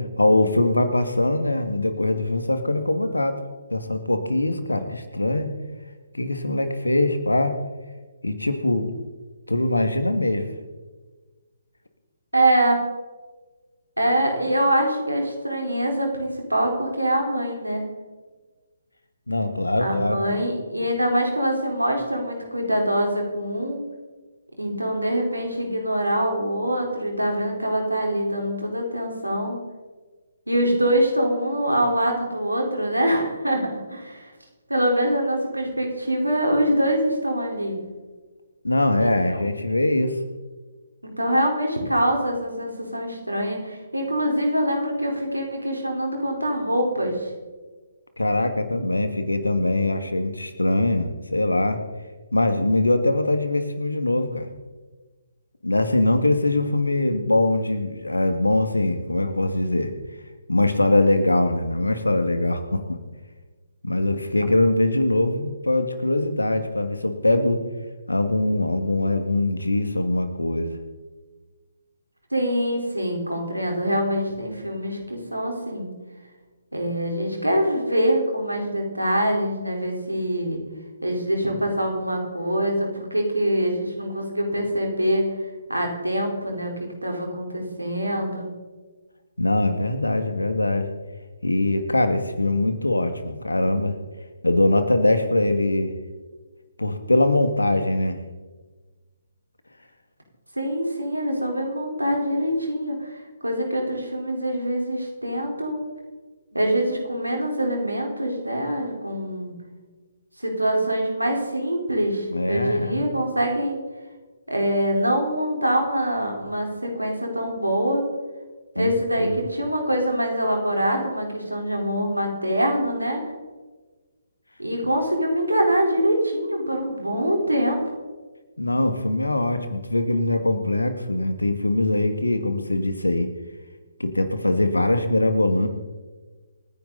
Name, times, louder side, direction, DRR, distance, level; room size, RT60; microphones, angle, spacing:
voice 1, 0.0-3.4 3.7-5.5 6.1-7.6 8.2-8.9 9.5-10.5 19.3-20.2 38.6-40.2 48.2-51.8 52.3-54.5 55.6-59.9 60.5-63.0 63.8-67.6 68.1-70.8 89.4-90.9 91.4-94.0 94.4-95.9 96.8-98.2 112.3-113.1 118.8-118.9 119.2-119.5 128.6-133.3 134.0-135.7, left 2 dB, 80° left, 8 dB, 2.2 m, -22 dB
voice 2, 12.3-12.8 14.0-17.9 19.8-23.8 24.6-29.6 30.5-34.3 34.7-37.8 39.0-39.1 41.0-47.3 72.3-75.9 76.7-80.6 81.0-85.2 85.7-88.5 100.6-103.1 103.4-105.8 106.5-109.5 110.4-113.8 114.5-118.0 118.7-123.2 124.6-127.8, right 1 dB, 85° right, 1 dB, 4.4 m, -24 dB
27.5 x 10.5 x 4.2 m, 1.3 s
figure-of-eight pair, 135°, 0 cm